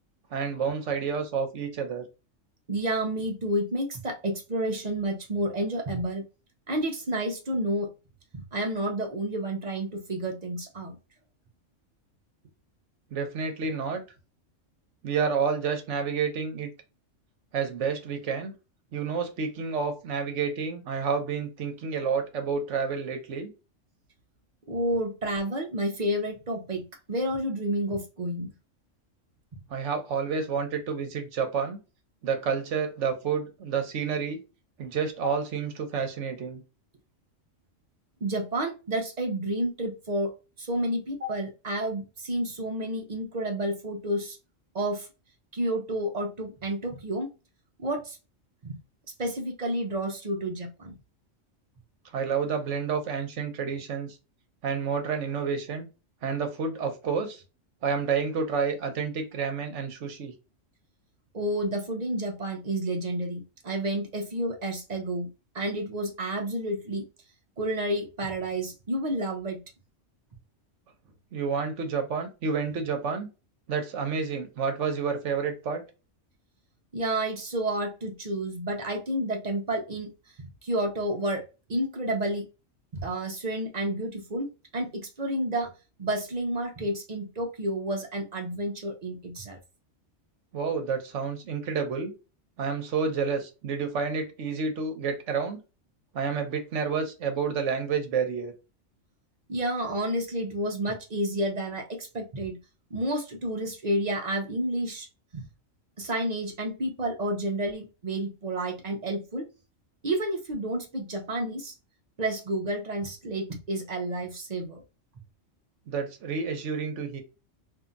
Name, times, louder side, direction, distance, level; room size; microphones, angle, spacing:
voice 1, 0.3-2.0 13.1-14.0 15.0-16.7 17.5-18.5 18.9-23.5 29.7-31.8 32.2-34.4 34.8-36.6 52.1-54.2 54.6-55.9 56.2-57.4 57.8-60.3 71.3-73.3 73.7-75.8 90.5-92.1 92.6-95.6 96.1-98.5 115.9-117.2, right 5 dB, 65° right, 1.1 m, -29 dB
voice 2, 2.7-6.3 6.7-7.9 8.3-11.0 24.7-28.5 38.2-40.3 40.6-44.4 44.7-45.1 45.5-47.3 47.8-48.2 48.6-48.8 49.2-50.9 61.3-65.3 65.5-67.1 67.6-69.6 76.9-80.1 80.4-81.4 81.7-82.4 82.9-84.5 84.7-85.7 86.0-89.6 99.5-102.6 102.9-105.1 105.3-105.4 106.0-109.5 110.0-111.7 112.2-114.8, right 1 dB, 40° right, 0.7 m, -30 dB
2.8 x 2.5 x 2.4 m
omnidirectional pair, 1.3 m